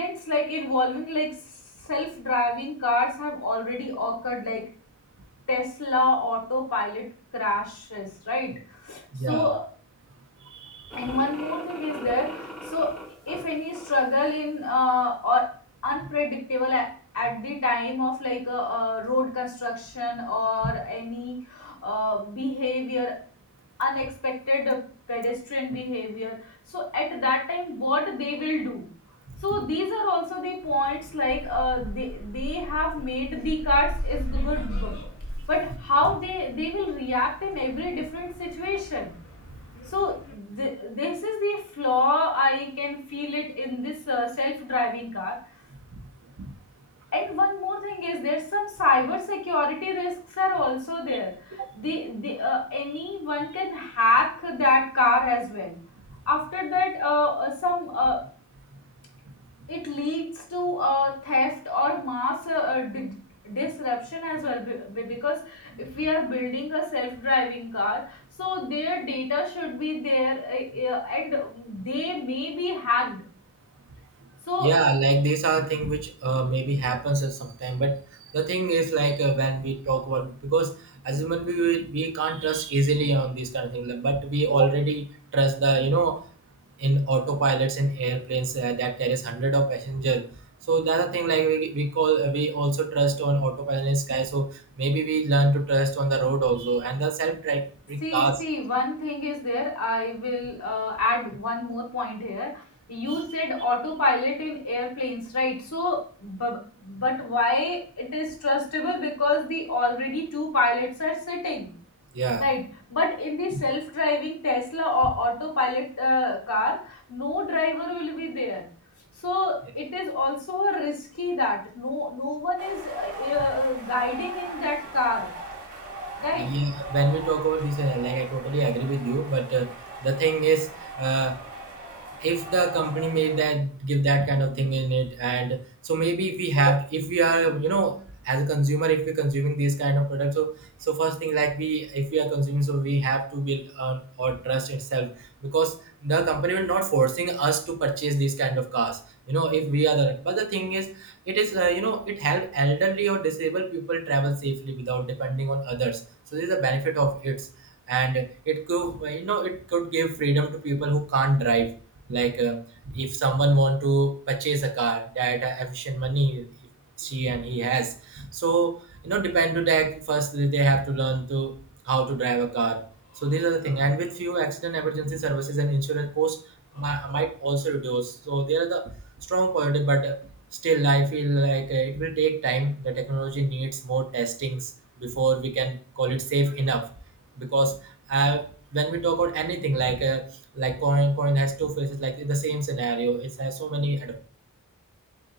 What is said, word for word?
Trends like involving like self-driving cars have already occurred, like Tesla autopilot crashes, right? Yeah. So, and one more thing is there. So, if any struggle in uh, or unpredictable at, at the time of like a, uh road construction or any uh, behavior, unexpected uh, pedestrian behavior, so at that time what they will do. So these are also the points, like uh, they they have made the cards is good, but how they they will react in every different situation. So th- this is the flaw I can feel it in this uh, self driving car. And one more thing is there, some cyber security risks are also there. The, the uh, anyone can hack that car as well. After that, uh, uh, some uh, it leads to uh, theft or mass uh, uh, di- disruption as well, be- be- because if we are building a self-driving car, so their data should be there, uh, uh, and they may be hacked. So Yeah, like these are things which uh, maybe happens at some time, but the thing is like uh, when we talk about, because as human we, we we can't trust easily on these kind of things, like, but we already trust the, you know, in autopilots in airplanes uh, that carries hundred of passengers. So that's the thing, like we, we call uh, we also trust on autopilot in sky, so maybe we learn to trust on the road also, and the self-driving See, cars. see, one thing is there. I will uh, add one more point here. You said autopilot in airplanes, right? So, but, but why it is trustable? Because the already two pilots are sitting, Yeah. right? But in the self-driving Tesla or autopilot uh, car, no driver will be there. So it is also a risky that no no one is uh, uh, guiding in that car, right? Yeah, when we talk about this, uh, like I totally agree with you. But uh, the thing is, uh, if the company made that give that kind of thing in it, and so maybe if we have, if we are, you know, as a consumer, if we're consuming these kind of products, so so first thing, like we, if we are consuming, so we have to build on or trust itself, because the company will not forcing us to purchase these kind of cars, you know, if we are the, but the thing is, it is uh, you know, it help elderly or disabled people travel safely without depending on others, so this is a benefit of it. And it could, you know, it could give freedom to people who can't drive, like uh, if someone want to purchase a car that uh, efficient money she and he has, so you know, depend to that, first they have to learn to how to drive a car. So these are the thing, and with few accident emergency services and insurance costs mi- might also reduce, so they are the strong positive. But uh, still I feel like uh, it will take time, the technology needs more testings before we can call it safe enough, because uh, when we talk about anything, like uh, like coin coin has two faces, like in the same scenario, it has so many ad-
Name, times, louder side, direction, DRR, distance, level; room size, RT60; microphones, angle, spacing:
voice 1, 0.0-1.3 1.9-4.6 5.5-7.0 7.3-8.5 8.8-9.6 10.9-12.4 12.7-13.0 13.3-15.5 15.8-23.2 23.8-24.8 25.1-28.9 29.4-34.9 35.5-39.1 39.9-45.4 47.1-55.8 56.3-58.2 59.7-63.2 63.4-73.2 74.5-74.7 98.0-102.6 102.9-111.7 112.4-112.6 112.9-118.7 119.2-125.3 126.2-126.5 176.8-176.9, left 2 dB, 80° left, 2 dB, 1.1 m, -26 dB
voice 2, 9.1-9.5 10.5-11.0 20.6-20.7 46.4-46.5 74.6-78.0 78.3-80.7 81.0-86.2 86.8-90.3 90.7-98.4 103.1-103.2 112.1-112.5 126.4-129.7 130.0-130.7 131.0-131.4 132.2-140.5 140.8-145.1 145.4-149.0 149.3-156.0 156.3-157.5 157.9-161.7 162.1-166.4 167.0-168.8 169.0-171.5 171.9-172.8 173.2-176.4 176.7-178.9 179.3-180.2 180.6-184.7 185.0-186.9 187.4-187.8 188.1-188.5 188.7-194.2, right 3 dB, 60° right, 8 dB, 0.5 m, -25 dB
sound 1, 10.9-14.2, equal, ahead, 0.5 m, -40 dB
sound 2, 30.6-40.3, equal, 60° left, 0.8 m, -35 dB
sound 3, 122.6-133.5, right 2 dB, 35° right, 0.9 m, -39 dB
3.6 x 2.6 x 3.9 m, 0.40 s
head